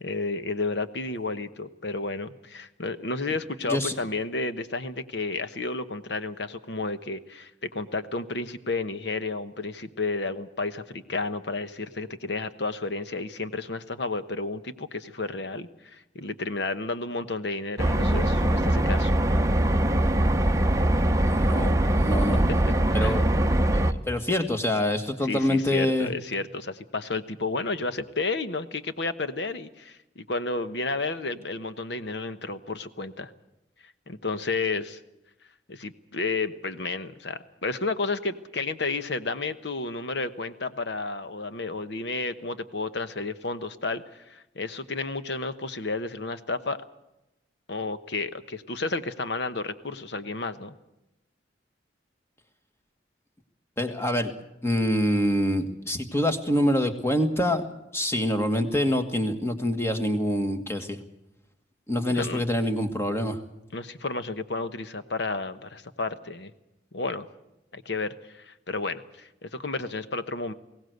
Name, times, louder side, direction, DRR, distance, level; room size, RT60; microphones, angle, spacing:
voice 1, 0.0-19.1 22.2-22.3 22.9-23.2 25.2-33.3 33.8-35.0 35.7-46.8 47.7-50.7 62.1-62.4 63.7-66.5 66.9-67.3 67.7-70.5, left 3 dB, 65° left, 11 dB, 1.1 m, -32 dB
sound 1, 17.8-23.9, right 1 dB, 15° right, 0.8 m, -22 dB
voice 2, 21.2-22.6 22.9-23.2 23.7-26.1 53.8-54.3 54.6-57.7 57.9-61.0 61.9-63.4, left 1 dB, 15° left, 8 dB, 1.6 m, -26 dB
21.5 x 17.5 x 8.0 m, 0.90 s
head